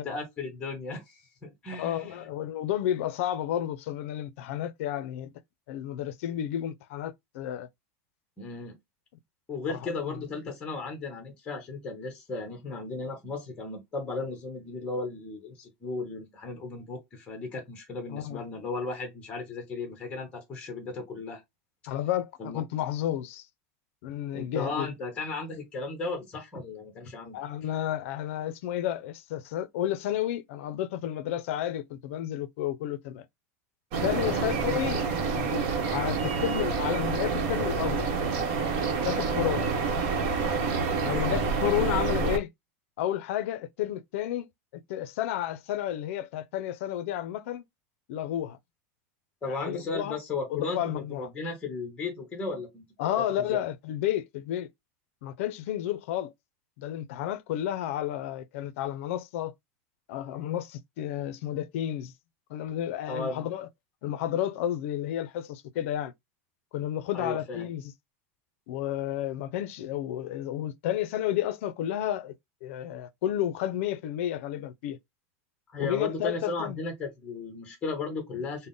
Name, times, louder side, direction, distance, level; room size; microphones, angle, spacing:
voice 1, 0.0-2.2 8.4-8.8 9.5-21.4 21.8-21.9 22.4-22.6 24.3-27.4 34.2-34.5 39.4-39.7 41.0-41.3 49.4-53.5 63.1-63.5 67.1-67.7 75.7-78.7, left 3 dB, 15° left, 0.9 m, -35 dB
voice 2, 1.8-5.3 5.7-7.7 9.7-10.2 18.1-18.4 21.9-23.5 24.0-24.9 27.3-33.2 34.0-35.0 35.4-38.1 39.0-39.7 41.0-42.5 43.0-44.5 44.9-47.6 48.1-48.6 49.4-50.2 50.5-51.3 53.0-54.7 55.2-56.3 56.8-59.5 60.1-62.1 62.5-63.7 64.0-66.1 66.7-67.9 68.7-72.3 72.6-75.0 75.8-76.8, left 12 dB, 60° left, 0.5 m, -31 dB
sound 1, 33.9-42.4, right 4 dB, 50° right, 1.0 m, -28 dB
3.6 x 2.1 x 3.8 m
supercardioid pair, 165°, 8 cm